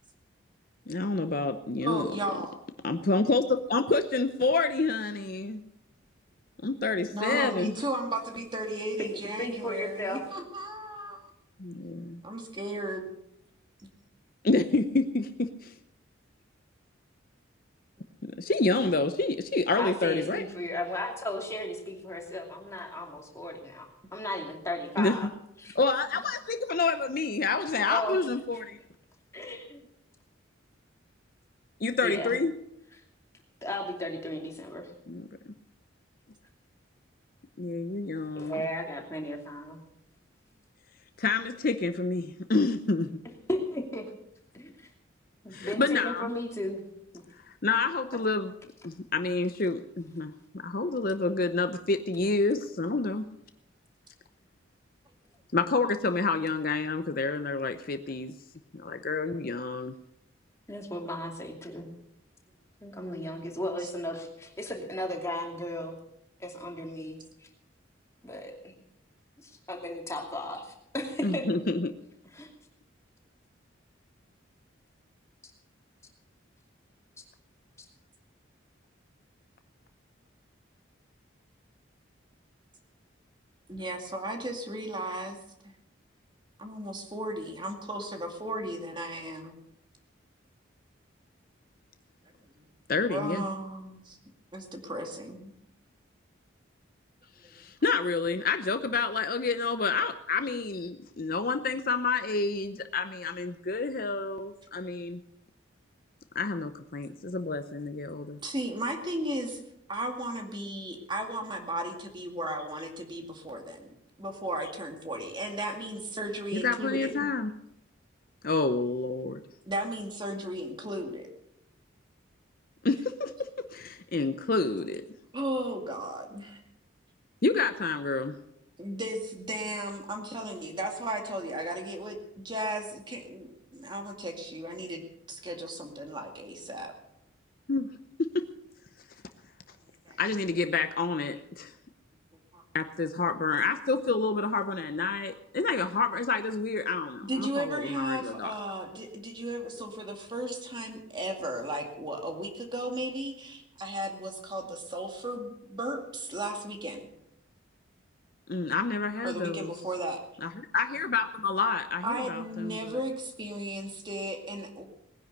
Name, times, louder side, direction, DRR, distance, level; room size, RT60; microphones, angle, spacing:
voice 1, 0.9-2.1 2.8-5.6 6.6-7.7 11.6-12.2 14.4-15.7 18.2-20.4 25.0-25.2 25.8-28.8 31.8-32.5 35.1-35.3 37.6-38.7 41.2-43.1 45.5-46.3 47.5-48.5 48.8-53.3 55.5-58.3 58.7-59.9 71.2-71.9 92.9-93.4 97.5-105.2 106.3-108.4 116.5-117.5 118.4-119.4 122.8-123.3 123.7-125.0 127.4-128.3 137.7-137.9 138.2-138.5 140.2-141.7 142.7-148.5 158.5-159.7 160.4-162.9, left 3 dB, 45° left, 9 dB, 0.7 m, -28 dB
voice 2, 1.8-2.6 7.1-11.2 12.2-13.1 63.8-63.9 83.7-85.4 86.6-89.6 93.1-94.2 94.5-95.5 97.4-97.5 108.4-109.6 109.9-117.1 119.7-121.3 125.3-126.6 128.8-136.9 140.1-140.2 142.5-142.6 147.3-157.1 159.2-160.2 162.0-164.9, right 1 dB, 25° right, 3 dB, 2.2 m, -35 dB
voice 3, 9.0-10.2 19.7-25.3 26.1-26.2 27.7-28.2 29.3-29.8 32.0-32.3 33.6-34.9 38.3-39.8 43.5-44.1 44.5-44.9 45.4-46.9 60.7-61.9 62.8-66.0 66.4-67.5 68.2-68.7 69.4-71.5 72.3-72.5, left 1 dB, 15° left, 1 dB, 2.6 m, -35 dB
19.5 x 10.5 x 6.7 m, 0.79 s
head